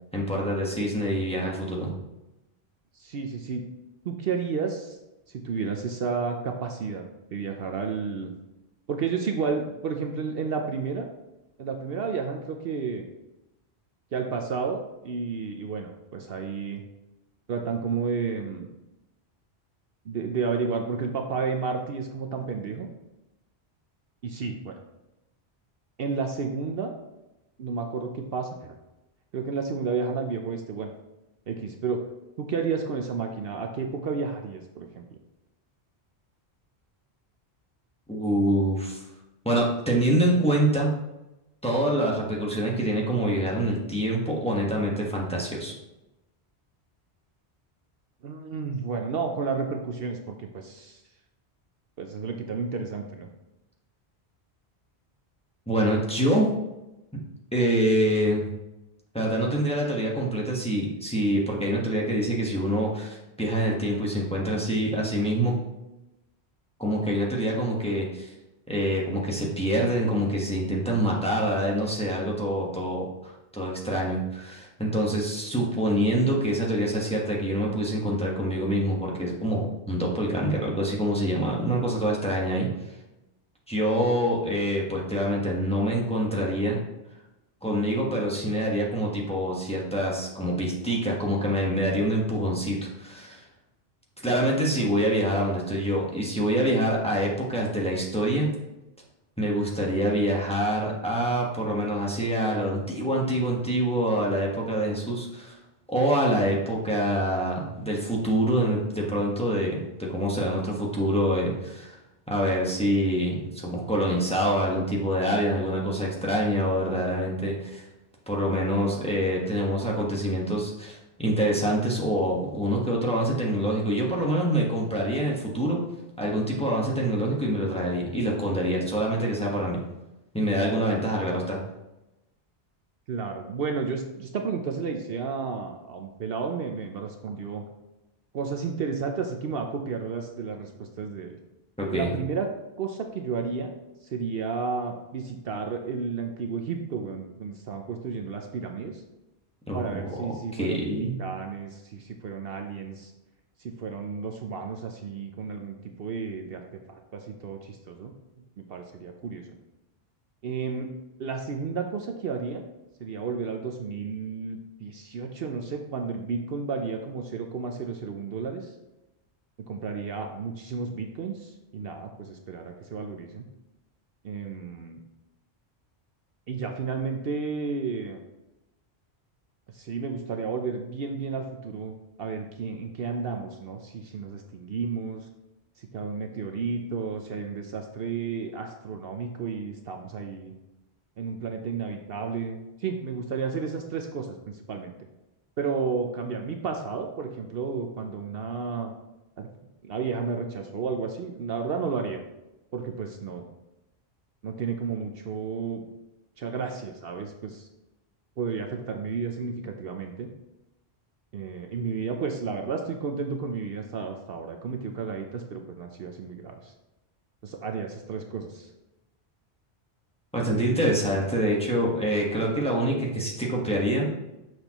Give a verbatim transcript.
en Puerto de Cisne y Viaje al Futuro. Sí, sí, sí. ¿Tú qué harías si tuvieras esa capacidad de viajar al... Porque ellos igual, por ejemplo, en, en la primera, en la primera viajan creo que, que al pasado y, y bueno, pues ahí tratan como de, de, de averiguar por qué el papá de Marty es como tan pendejo. Y sí, bueno, en la segunda, no me acuerdo qué pasa, creo que en la segunda viajan al viejo este, bueno, X, pero ¿tú qué harías con esa máquina? ¿A qué época viajarías, por ejemplo? Uf. Bueno, teniendo en cuenta todas las repercusiones que tiene como viajar en el tiempo, honestamente fantasioso. Mm, bueno, no, con las repercusiones, porque pues, pues eso le quita lo interesante, ¿no? Bueno, yo, eh, la verdad no tendría la teoría completa si, si, porque hay una teoría que dice que si uno viaja en el tiempo y se encuentra así a sí mismo, como que hay una teoría como que, eh, como que se pierden, como que se intentan matar, ¿verdad? No sé, algo todo, todo, todo extraño. Entonces, suponiendo que esa teoría sea cierta, que yo no me pudiese encontrar conmigo mismo, porque es como un doppelganger, algo así como se llama, una cosa toda extraña ahí. Yo, eh, pues claramente no me encontraría conmigo, pero sí me daría como tipo ciertas, como pisticas, como que me, me daría un empujoncito. Claramente si voy a viajar a donde estoy yo y si voy a viajar a épocas de la historia, me gustaría viajar a, por lo menos así, a lo antiguo, antiguo, antiguo, a la época de Jesús o a la época del futuro, de, de pronto, de, de cómo será nuestro futuro, eh, a ver si somos colonizados, algún tipo de alien, alguna cosa extraña o verdaderamente, por lo menos, eh, tenemos acontecimientos interesantes o uno que otro avance tecnológico. Yo por lo menos me compraría en el futuro algún tipo de avance tecnológico y me lo traería y lo escondería, solamente que sea para mí. Y me da alguna ventaja, claro está. Claro. Bueno, yo, es- yo esta pregunta se la hice a, a un pelado, me, me, me respondió cosas interesantes, así que me va a copiar las, de las respuestas de él. Ok, La primera cosa que yo haría sería visitar el antiguo Egipto, weón, donde estaban construyendo las pirámides, para ver si, si ok. fueron titanes, si, si fueron aliens, si fueron los humanos así, con algún tipo de, de artefacto así todo chistoso. Me parecería curioso. Em, la segunda cosa que haría sería volver al dos mil dieciocho, no sé, cuando el Bitcoin valía como cero coma cero cero uno dólares. Me compraría muchísimos Bitcoins y nada, pues esperar a que se valoricen. Em, y ya finalmente, sí, me gustaría volver bien, bien al futuro, a ver quién, en qué andamos, ¿no? Si, si nos extinguimos, si cae un meteorito, si hay un desastre astronómico y estamos ahí en un planeta inhabitable. Sí, me gustaría hacer esas tres cosas principalmente. Pero cambiar mi pasado, por ejemplo, cuando una, una vieja me rechazó o algo así, la verdad no lo haría, porque pues no, no tiene como mucho, mucha gracia, ¿sabes? Pues podría afectar mi vida significativamente. Eh, en mi vida, pues la verdad estoy contento con mi vida hasta, hasta ahora. He cometido cagaditas, pero pues no han sido así muy graves. Entonces haría esas tres cosas. Bastante interesante. De hecho, eh, creo que la única que sí te copiaría.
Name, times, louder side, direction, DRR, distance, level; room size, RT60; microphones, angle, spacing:
voice 1, 0.1-1.9 38.1-39.0 39.4-40.9 41.6-45.7 55.7-56.5 57.5-58.5 59.1-65.5 66.8-68.3 68.7-82.7 83.7-86.8 87.6-93.4 94.2-98.5 99.4-105.6 105.9-109.8 110.1-112.0 112.3-117.8 118.3-125.8 126.2-129.8 130.3-131.6 141.8-142.1 149.7-150.2 150.5-151.1 220.3-224.1, right 1 dB, 5° left, -3 dB, 1.2 m, -26 dB
voice 2, 3.0-3.6 4.0-5.0 5.3-7.0 7.3-8.3 8.9-11.1 11.6-13.1 14.1-16.8 17.5-18.7 20.1-22.9 24.2-24.8 26.0-26.9 27.6-28.7 29.3-30.9 31.5-32.0 32.4-35.0 48.2-51.0 52.0-53.3 133.1-137.6 138.3-141.4 141.9-142.5 142.8-143.7 144.0-149.0 149.7-153.1 153.6-158.1 158.6-159.5 160.4-160.9 161.2-162.6 163.0-168.7 169.7-173.5 174.2-175.0 176.5-178.2 179.7-185.3 185.8-190.5 191.2-194.9 195.6-198.9 199.4-199.5 199.8-202.2 202.7-203.4 204.4-205.9 206.4-207.7 208.4-210.3 211.3-216.7 217.4-218.7, right 5 dB, 65° right, 4 dB, 0.8 m, -32 dB
6.8 x 6.1 x 3.0 m, 0.96 s
omnidirectional pair, 1.1 m